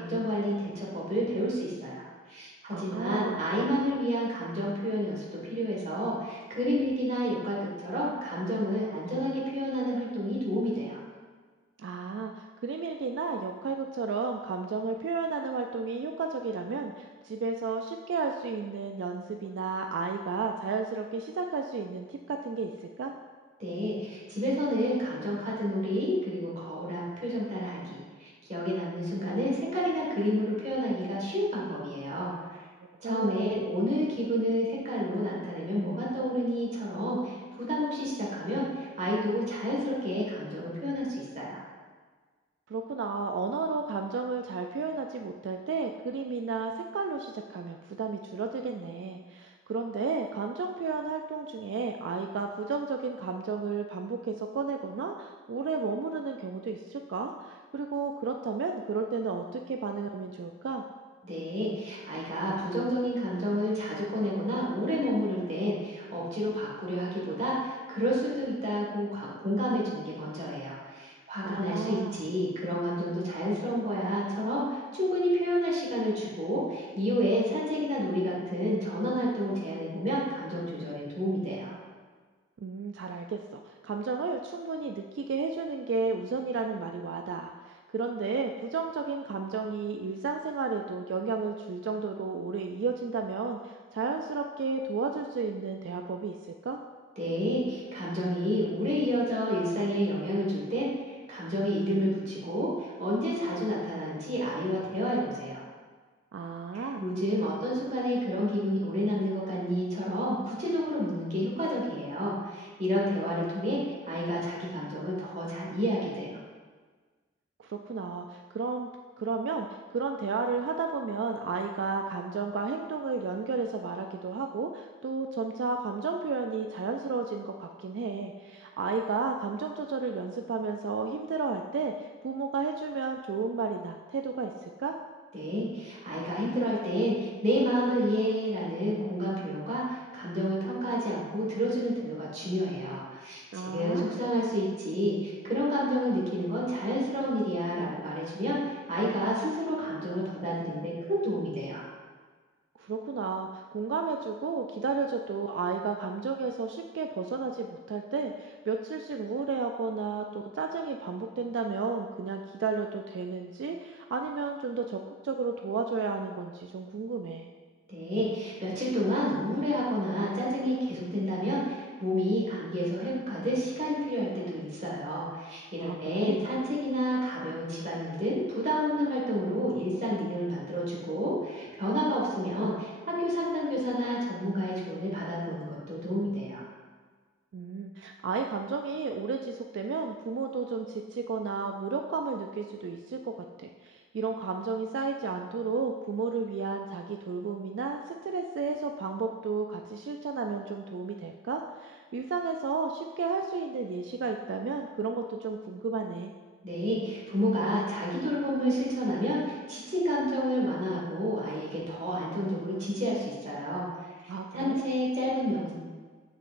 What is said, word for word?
감정관리 대처법을 배울 수 있어요. 하지만 아하. 아이만을 위한 감정 표현 연습도 필요해서 그림 일기나 역할극처럼 감정을 안전하게 표현하는 활동이 도움이 돼요. 아, 그림 일기나 역할극처럼 감정을 표현하는 활동이 효과적이라면 집에서 쉽게 할 수 있는 연습이나 아이가 자연스럽게 시작할 수 있는 팁 같은 게 있을까? 네, 집에서는 감정 카드 놀이, 그리고 거울앞 표정 따라하기, 기억에 남는 순간을 색깔이나 그림으로 표현하기가 쉬운 방법이에요. 처음엔 오. 오늘 기분을 색깔로 나타내면 뭐가 떠오르니?처럼 부담 없이 시작하면 아이도 자연스럽게 감정을 표현할 수 있어요. 그렇구나. 언어로 감정을 잘 표현하지 못할 때 그림이나 색깔로 시작하면 부담이 줄어들겠네. 그런데 감정 표현 활동 중에 아이가 부정적인 감정을 반복해서 꺼내거나 오래 머무르는 경우도 있을까? 그리고 그렇다면 그럴 때는 어떻게 반응하면 좋을까? 네, 아이가 부정적인 감정을 자주 꺼내거나 오래 머무를 땐 억지로 바꾸려 하기보다 그럴 수도 있다고 과- 공감해 주는 게 먼저예요. 화가 날 수 아. 있지, 그런 감정도 자연스러운 거야처럼 충분히 표현할 시간을 주고 이후에 산책이나 놀이 같은 전환 활동을 제안해 보면 감정 조절에 도움이 돼요. 음, 잘 알겠어. 감정을 충분히 느끼게 해주는 게 우선이라는 말이 와닿아. 그런데 부정적인 감정이 일상생활에도 영향을 줄 정도로 오래 이어진다면 자연스럽게 도와줄 수 있는 대화법이 있을까? 네, 감정이 오래 이어져 일상에 영향을 줄 땐 감정에 이름을 붙이고 언제 자주 나타나는지 아이와 대화해 보세요. 아, 요즘 어떤 순간에 그런 기분이 오래 남는 것 같니?처럼 구체적으로 묻는 게 효과적이에요. 이런 대화를 통해 아이가 자기 감정을 더 잘 이해하게 돼요. 그렇구나. 그럼, 그러면 그런 대화를 하다 보면 아이가 감정과 행동을 연결해서 말하기도 하고 또 점차 감정 표현이 자연스러워지는 것 같긴 해. 아이가 감정 조절을 연습하면서 힘들어할 때 부모가 해주면 좋은 말이나 태도가 있을까? 네, 아이가 힘들어할 땐 내 마음을 이해라는 공감 표현과 감정을 평가하지 않고 들어주는 태도가 중요해요. 지금 아. 속상할 수 있지. 그런 감정을 느끼는 건 자연스러운 일이야 라고 말해주면 아이가 스스로 감정을 받아들이는데 큰 도움이 돼요. 그렇구나. 공감해주고 기다려줘도 아이가 감정에서 쉽게 벗어나지 못할 때 며칠씩 우울해하거나 또 짜증이 반복된다면 그냥 기다려도 되는지 아니면 좀 더 적극적으로 도와줘야 하는 건지 좀 궁금해. 네, 며칠 동안 우울해하거나 짜증이 계속된다면 몸이 감기에서 회복하듯 시간이 필요할 때도 있어요. 이럴 아, 땐 그래? 산책이나 가벼운 집안일 등 부담 없는 활동으로 일상 리듬을 만들어주고 변화가 없으면 학교 상담교사나 전문가의 조언을 받아보는 것도 도움이 돼요. 음, 아이 감정이 오래 지속되면 부모도 좀 지치거나 무력감을 느낄 수도 있을 것 같아. 이런 감정이 쌓이지 않도록 부모를 위한 자기 돌봄이나 스트레스 해소 방법도 같이 실천하면 좀 도움이 될까? 일상에서 쉽게 할 수 있는 예시가 있다면 그런 것도 좀 궁금하네. 네, 부모가 자기 돌봄을 실천하면 지친 감정을 완화하고 아이에게 더 안정적으로 지지할 수 있어요. 아, 그래? 산책, 짧은 명상,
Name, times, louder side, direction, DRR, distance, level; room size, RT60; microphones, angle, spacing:
voice 1, 0.0-11.0 23.6-32.5 33.0-41.6 61.2-81.7 97.2-105.6 106.7-116.4 135.3-151.8 167.9-186.6 206.6-213.8 214.2-215.7, equal, 35° right, -4 dB, 1.7 m, -30 dB
voice 2, 2.7-3.4 11.8-23.1 32.8-33.5 42.7-60.8 71.4-72.2 82.6-96.8 106.3-107.0 117.6-118.9 119.2-135.0 143.5-144.2 152.8-167.5 175.8-176.4 187.5-206.3 214.3-214.8, right 4 dB, 70° right, 4 dB, 0.3 m, -33 dB
7.8 x 6.0 x 2.5 m, 1.4 s
head